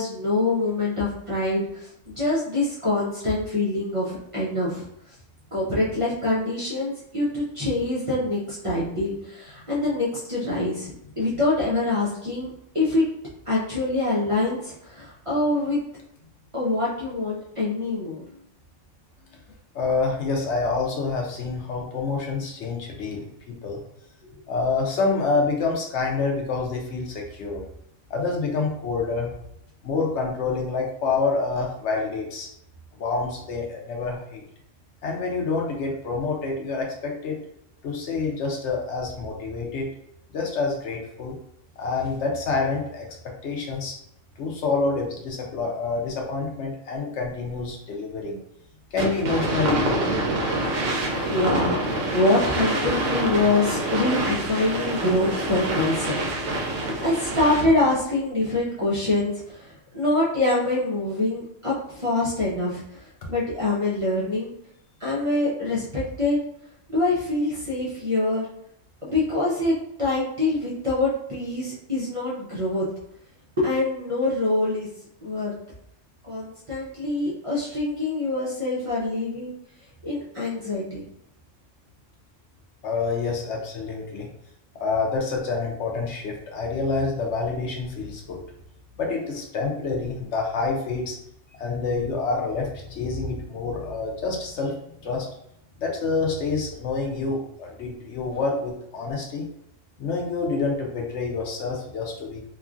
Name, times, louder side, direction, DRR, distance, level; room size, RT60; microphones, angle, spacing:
voice 1, 0.0-4.9 5.5-10.9 11.2-12.5 12.7-13.1 13.5-15.8 16.5-18.2 50.9-51.9 52.1-62.8 63.3-64.5 65.0-66.4 66.9-68.5 69.0-72.9 73.6-74.9 75.2-75.5 76.3-79.5 80.0-81.0, left 2 dB, 35° right, -8 dB, 0.6 m, -25 dB
voice 2, 19.7-23.8 24.5-27.6 28.1-29.3 29.8-32.5 33.0-34.4 35.0-37.4 37.8-39.9 40.3-41.4 41.8-43.1 43.4-43.9 44.4-48.4 48.9-50.2 82.8-84.3 84.8-88.4 89.0-91.1 91.6-95.3 95.8-99.5 100.0-102.4, left 4 dB, 70° left, 0 dB, 0.9 m, -27 dB
sound 1, 49.0-57.9, right 1 dB, 80° right, 1.0 m, -26 dB
3.0 x 2.3 x 2.4 m, 0.76 s
omnidirectional pair, 1.3 m